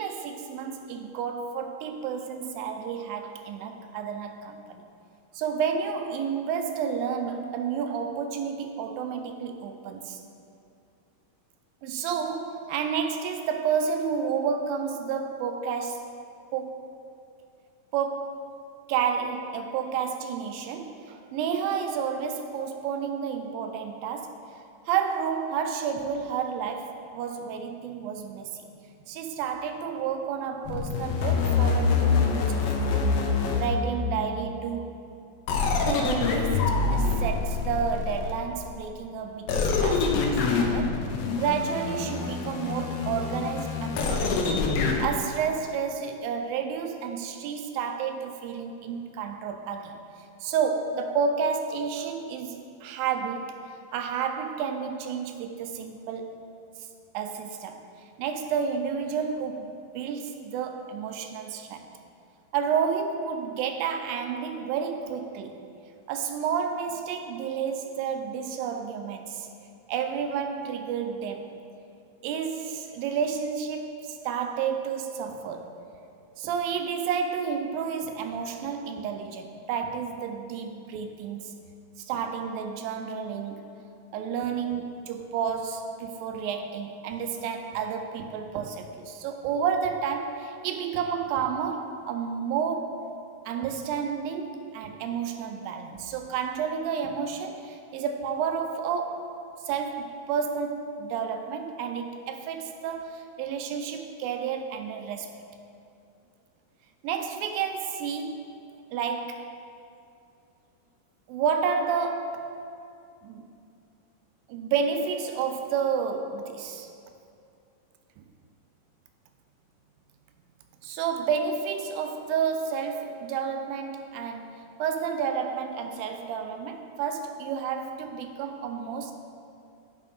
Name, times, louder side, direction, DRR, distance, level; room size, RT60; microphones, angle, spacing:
voice 1, 0.0-4.8 5.4-10.2 11.8-16.1 16.5-16.9 17.9-18.5 18.9-24.4 24.9-28.7 29.0-33.1 33.6-35.0 35.9-41.0 41.3-44.6 45.0-50.0 50.4-53.6 53.9-56.4 57.1-57.8 58.2-61.9 62.5-65.6 66.1-69.5 69.9-71.6 72.2-75.7 76.4-81.7 82.0-83.8 84.1-93.0 93.5-99.3 99.6-105.3 107.0-108.6 108.9-109.5 111.3-112.5 113.2-113.5 114.5-116.9 118.2-118.3 120.8-124.5 124.8-129.1, right 6 dB, 90° right, 6 dB, 2.3 m, -30 dB
sound 1, 30.7-34.4 35.5-38.5 39.5-45.1, left 4 dB, 75° left, 1.9 m, -26 dB
10.5 x 3.6 x 4.1 m, 2.5 s
omnidirectional pair, 4.0 m